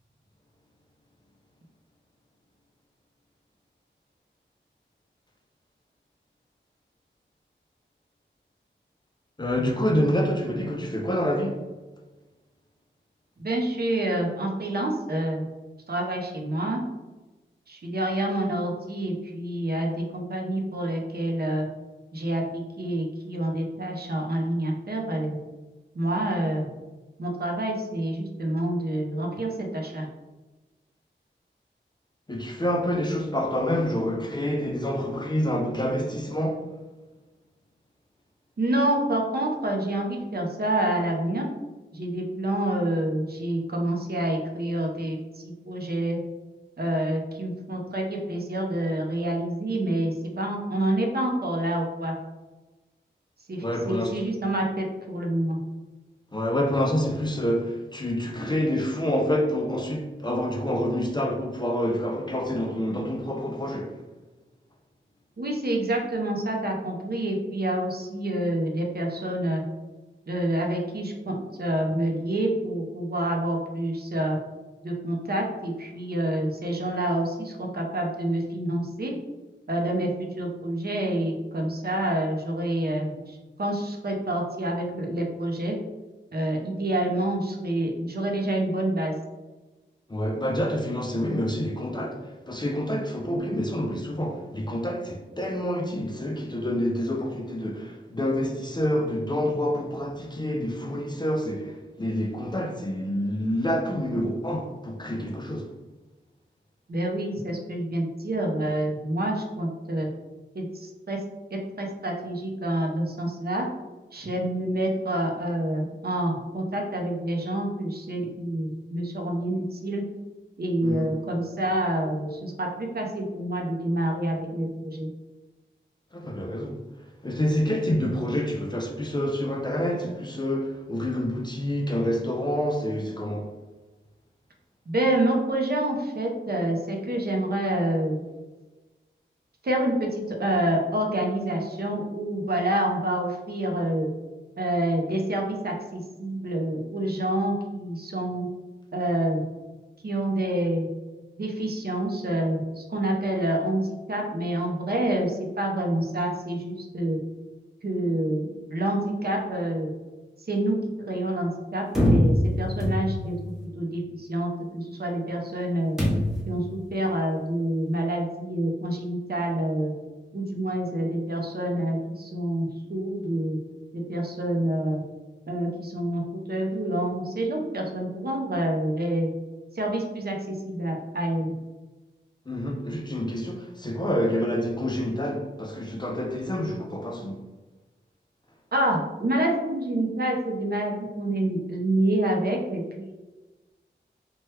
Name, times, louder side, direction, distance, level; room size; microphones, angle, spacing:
voice 1, 9.4-11.6 32.3-36.7 53.6-54.2 56.3-63.9 90.1-105.7 108.6-108.7 120.8-121.1 126.1-126.8 127.2-133.5 182.5-187.4, equal, 20° left, 0.4 m, -27 dB
voice 2, 13.4-15.4 15.9-16.8 17.7-21.7 22.1-25.4 26.0-26.7 27.2-30.1 38.6-41.5 41.9-45.2 45.4-46.2 46.8-52.2 53.5-55.6 65.4-69.6 70.3-74.4 74.8-79.1 79.7-85.8 86.3-89.1 106.9-110.1 110.5-111.2 111.5-113.7 114.1-120.0 120.6-125.1 134.9-138.2 139.6-144.1 144.6-148.5 148.9-149.4 150.0-150.9 151.4-157.2 157.8-159.9 160.4-160.8 161.1-163.3 163.8-166.0 166.5-169.9 170.3-173.6 173.9-175.0 175.5-179.3 179.7-180.4 180.6-181.5 188.7-193.1, right 1 dB, 55° right, 0.6 m, -27 dB
sound 1, 162.0-163.4 166.0-166.6, left 1 dB, ahead, 0.9 m, -23 dB
3.0 x 2.2 x 3.1 m
wide cardioid pair, 80°, 20 cm